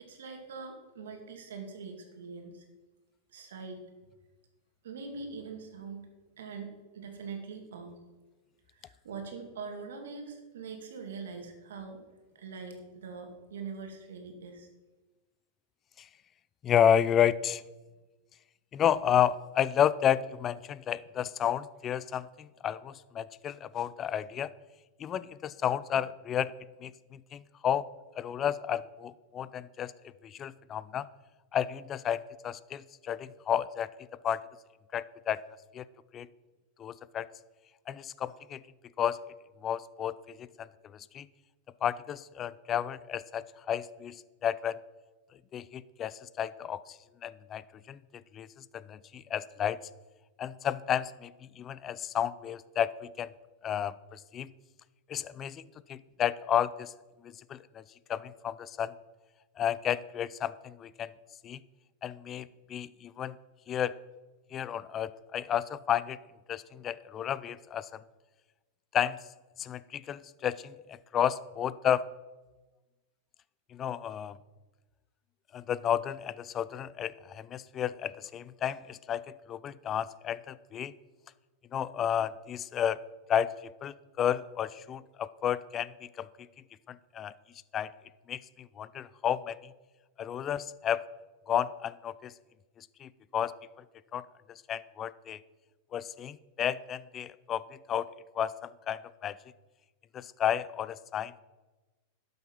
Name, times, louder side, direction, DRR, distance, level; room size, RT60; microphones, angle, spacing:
voice 1, 0.0-2.7 3.3-3.9 4.8-6.0 6.4-8.1 8.7-12.0 12.3-14.7, right 5 dB, 85° right, 4 dB, 2.4 m, -43 dB
voice 2, 16.6-17.6 18.7-24.5 25.0-26.5 26.8-27.9 28.2-29.9 30.2-31.1 31.5-33.9 34.2-34.4 34.9-35.4 35.7-35.8 36.1-36.3 36.8-37.3 37.9-38.6 39.0-39.2 39.6-40.7 40.9-41.3 41.8-44.8 45.5-47.6 47.9-48.5 48.7-49.8 50.4-53.3 53.6-54.5 55.1-56.9 57.2-57.8 58.1-58.9 59.6-61.1 61.4-61.6 62.0-63.4 63.7-63.9 64.5-66.2 66.5-67.9 68.9-69.2 69.6-72.0 73.7-74.4 75.5-80.9 81.7-83.0 83.3-83.5 83.8-86.3 86.9-87.3 87.7-87.9 88.3-89.6 90.2-91.0 91.5-92.3 92.8-93.5 94.1-94.2 94.7-95.4 95.9-98.1 98.3-99.4 100.1-101.4, left 9 dB, 30° left, 18 dB, 0.5 m, -32 dB
12.0 x 7.9 x 5.6 m, 1.2 s
supercardioid pair, 135°, 0 cm